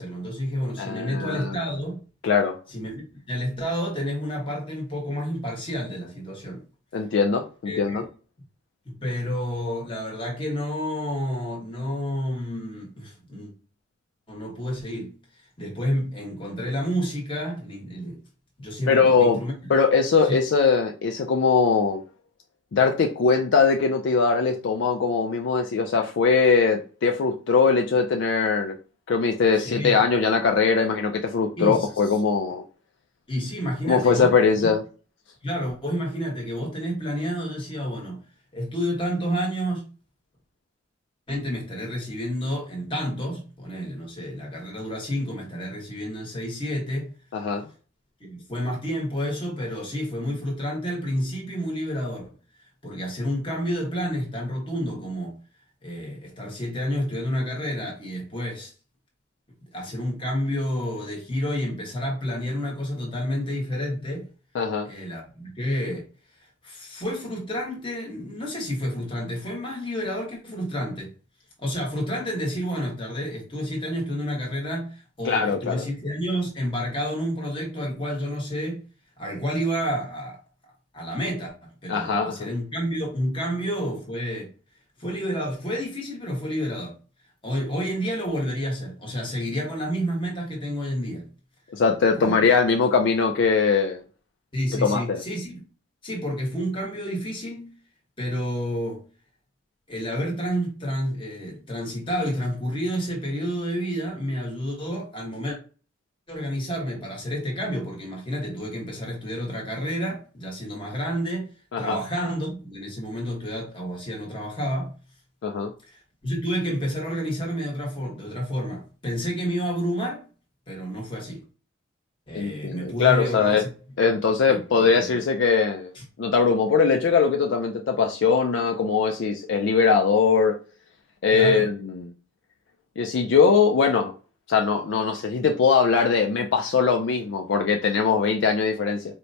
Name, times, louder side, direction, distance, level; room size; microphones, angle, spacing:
voice 1, 0.0-2.0 2.7-6.6 7.7-8.1 8.8-13.5 14.3-15.1 15.6-18.2 18.6-19.7 20.2-20.4 29.6-29.9 31.6-31.9 33.3-34.3 34.6-34.7 35.4-38.2 38.5-39.9 41.3-47.1 48.2-52.3 52.8-55.4 55.8-58.7 59.7-64.3 64.8-66.0 66.6-71.1 71.6-78.8 79.2-80.4 80.9-84.5 85.0-86.9 87.4-91.3 92.1-92.4 94.5-95.6 96.0-97.7 98.2-99.0 99.9-105.6 106.3-111.5 111.8-114.9 115.8-120.2 120.7-121.4 122.3-123.7 124.5-125.2 125.9-126.0 131.3-131.7, equal, 25° left, 1.1 m, -30 dB
voice 2, 0.8-1.6 2.2-2.6 6.9-8.0 18.9-19.4 19.7-22.0 22.7-28.8 29.1-32.6 33.8-34.8 47.3-47.7 64.5-64.9 75.2-75.9 81.9-82.5 91.7-94.0 94.8-95.2 111.7-112.0 115.4-115.7 122.3-123.6 124.0-125.9 126.2-130.6 131.2-132.1 133.0-134.1 134.5-139.0, left 5 dB, 65° left, 0.3 m, -21 dB
4.4 x 2.1 x 2.6 m
head